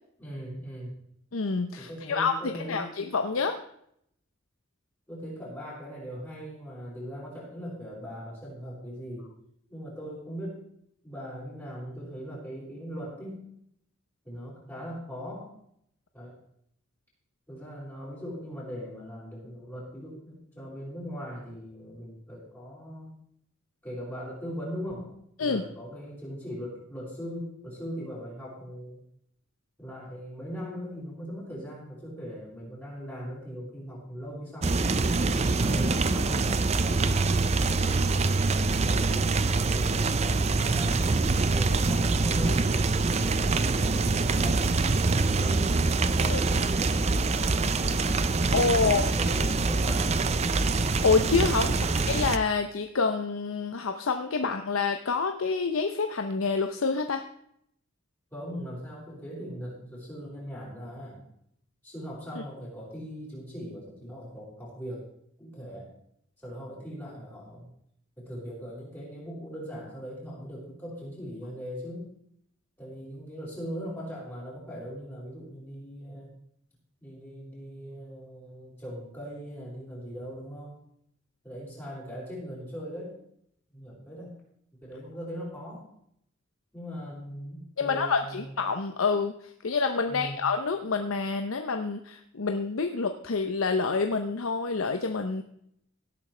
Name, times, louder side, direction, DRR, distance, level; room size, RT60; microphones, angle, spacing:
voice 1, 0.2-1.0 1.8-2.9 5.1-9.3 9.7-10.7 11.0-13.5 14.2-15.5 16.1-16.4 17.5-23.1 23.8-25.1 25.4-29.0 29.8-34.8 35.5-38.2 38.8-43.5 44.1-45.8 46.1-47.7 48.2-50.5 58.3-61.2 61.8-65.1 65.4-65.9 66.4-67.7 68.2-72.1 72.8-76.3 77.0-80.8 81.4-83.2 83.7-84.3 84.8-85.9 86.7-88.5 90.1-90.4, equal, 10° left, -8 dB, 5.3 m, -40 dB
voice 2, 1.3-3.6 25.4-25.6 46.2-46.4 47.9-48.1 48.5-49.1 51.0-51.8 52.1-57.2 87.8-89.3 89.6-95.4, left 4 dB, 85° left, 6 dB, 0.7 m, -27 dB
sound 1, 34.6-52.4, right 3 dB, 30° right, 0.5 m, -25 dB
17.5 x 8.6 x 3.3 m, 0.71 s
head